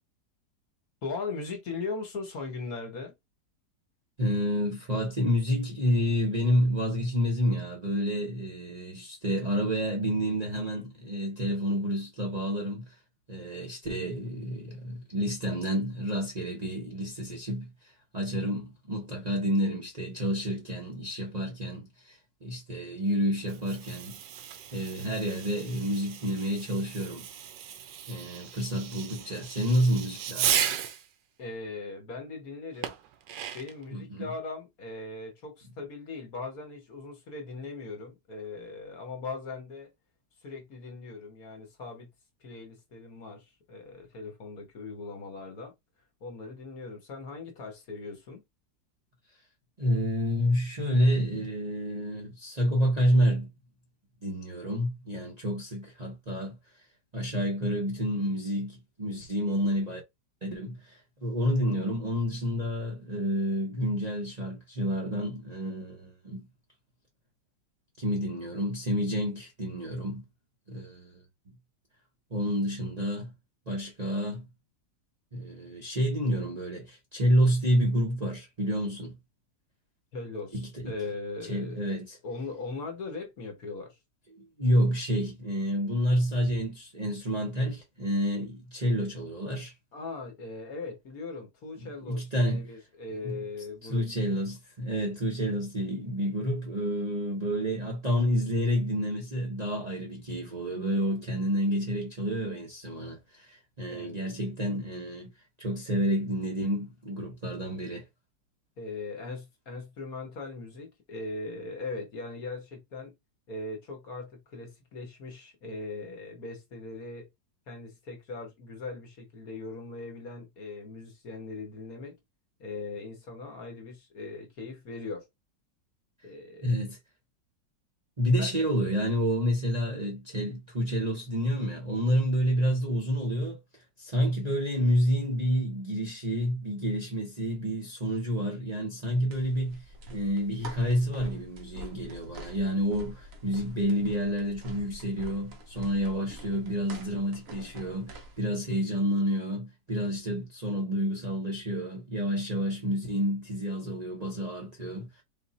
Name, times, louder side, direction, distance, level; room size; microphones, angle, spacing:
voice 1, 1.0-3.1 31.4-32.9 33.5-39.9 40.4-42.1 42.4-45.7 46.2-48.4 80.1-81.8 82.2-83.9 89.9-94.0 103.9-104.2 108.8-113.1 113.5-117.3 117.7-122.1 122.6-125.3 126.2-126.8 128.3-128.6, left 3 dB, 55° left, 1.6 m, -39 dB
voice 2, 4.2-12.9 13.3-17.7 18.1-24.2 24.7-27.3 28.1-30.6 33.9-34.3 49.8-53.5 54.2-56.6 57.1-60.0 60.4-66.4 68.0-70.2 70.7-71.2 72.3-73.3 73.7-74.5 75.3-79.1 80.5-80.9 81.5-82.2 84.3-89.7 92.0-92.7 93.2-93.4 93.8-105.3 105.6-108.0 126.6-127.0 128.2-133.6 134.0-139.8 140.1-155.2, equal, 25° right, 1.0 m, -29 dB
Fireworks, 23.4-31.1 32.8-33.8, right 9 dB, 80° right, 1.4 m, -35 dB
sound 1, 139.3-148.4, right 1 dB, 55° right, 1.3 m, -46 dB
4.1 x 2.6 x 4.1 m
omnidirectional pair, 1.9 m